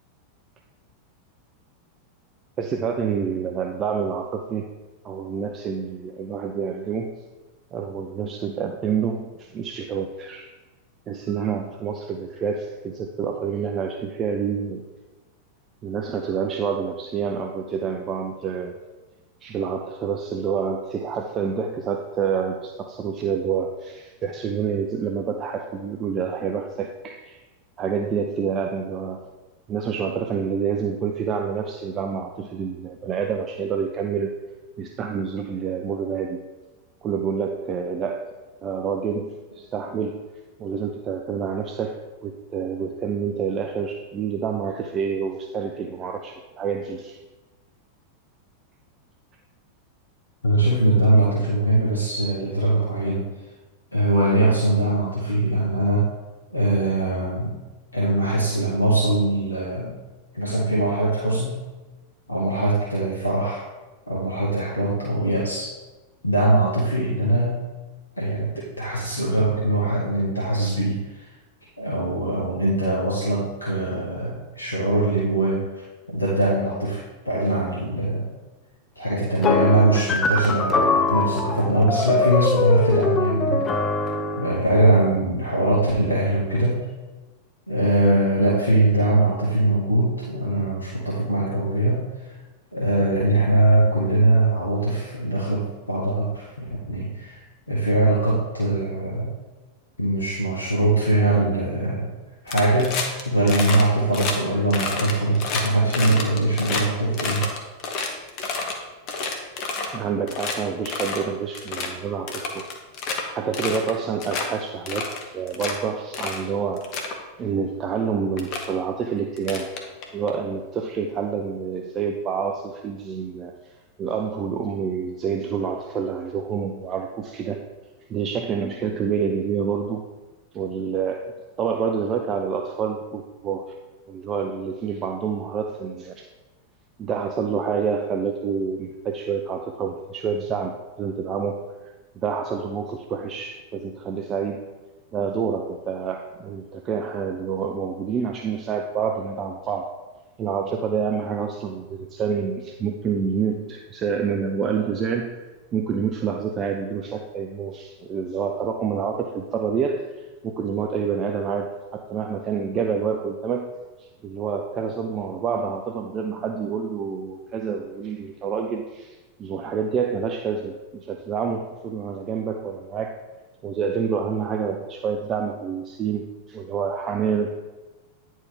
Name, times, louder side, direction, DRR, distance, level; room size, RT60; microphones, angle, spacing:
voice 1, 2.6-4.7 5.0-7.2 7.7-10.5 11.1-14.8 15.8-18.8 19.4-27.4 27.8-29.2 29.7-34.4 34.8-36.4 37.0-38.3 38.6-40.2 40.6-47.2 109.9-112.7 113.3-116.9 117.4-119.8 120.1-127.6 128.1-130.0 130.5-131.3 131.6-133.7 134.1-136.3 137.0-141.6 142.2-144.6 145.1-150.0 150.4-155.4 155.7-163.7 164.0-173.2 173.6-177.5, right 6 dB, 30° right, 4 dB, 0.5 m, -28 dB
voice 2, 50.4-53.3 53.9-56.1 56.5-57.6 57.9-59.9 60.3-61.6 62.3-63.6 64.1-65.7 66.2-67.6 68.1-71.3 71.8-78.3 78.9-83.6 84.4-86.9 87.7-92.3 92.7-97.4 97.7-99.3 100.0-102.1 102.4-107.5, right 2 dB, 80° left, -6 dB, 1.2 m, -22 dB
sound 1, 79.4-84.6, left 4 dB, 25° left, 0.6 m, -23 dB
sound 2, 102.5-103.2 103.5-103.8 104.1-104.3 104.7-106.8 107.1-108.7 109.1-110.0 110.3-110.5 110.8-111.2 111.5-111.9 112.3-113.2 113.5-113.9 114.2-114.4 114.9-115.7 116.1-116.4 116.8-117.1 117.9-118.0 118.4-118.6 119.4-120.3, left 4 dB, 40° left, 1.1 m, -29 dB
9.5 x 4.6 x 3.3 m, 1.2 s
figure-of-eight pair, 90°, 0 cm